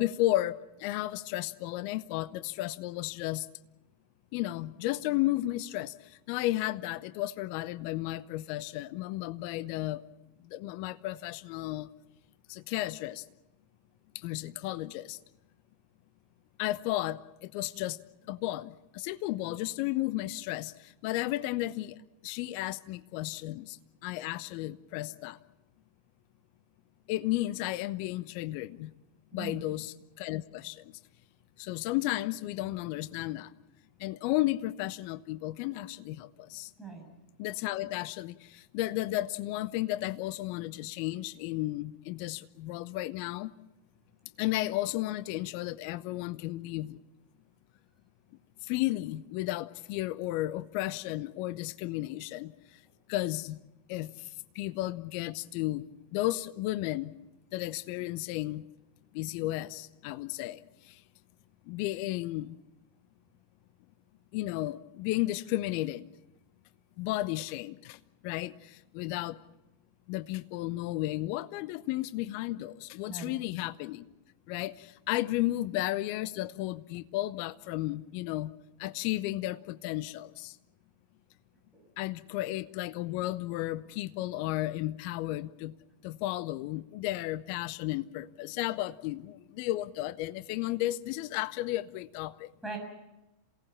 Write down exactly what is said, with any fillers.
Before, I have a stress ball, and I thought that stress ball was just, you know, just to remove my stress. Now I had that. It was provided by my profession, m- m- by the, the m- my professional psychiatrist or psychologist. I thought it was just a ball, a simple ball, just to remove my stress. But every time that he she asked me questions, I actually pressed that. It means I am being triggered by those kind of questions. So sometimes we don't understand that. And only professional people can actually help us. Right. That's how it actually that, that that's one thing that I've also wanted to change in in this world right now. And I also wanted to ensure that everyone can live freely without fear or oppression or discrimination. Because if people get to those women that are experiencing P C O S, I would say, being, you know, being discriminated, body shamed, right? Without the people knowing what are the things behind those, what's Right. really happening, right? I'd remove barriers that hold people back from, you know, achieving their potentials. I'd create like a world where people are empowered to to follow their passion and purpose. How about you? Do you want to add anything on this? This is actually a great topic. Right.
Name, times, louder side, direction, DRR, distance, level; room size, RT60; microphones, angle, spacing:
voice 1, 0.0-3.5 4.3-5.9 6.3-10.0 10.4-11.9 12.5-13.2 14.1-15.2 16.6-18.0 18.3-22.0 22.2-23.8 24.0-25.4 27.1-28.9 29.3-30.9 31.6-33.5 34.0-36.7 37.4-43.5 44.4-47.0 48.7-52.5 53.1-53.6 53.9-54.1 54.5-55.8 56.1-57.1 57.5-58.6 59.1-60.6 61.7-62.6 64.3-66.1 67.0-68.0 68.2-69.4 70.1-74.1 74.5-78.5 78.8-80.5 82.0-85.7 86.0-92.5, left 16 dB, 45° left, 16 dB, 0.8 m, -33 dB
voice 2, 29.3-29.6 36.8-37.0 73.1-73.3 81.7-81.8 92.6-92.8, right 3 dB, 5° right, 1 dB, 6.9 m, -40 dB
28.0 x 18.5 x 7.0 m, 0.97 s
figure-of-eight pair, 90°, 0 cm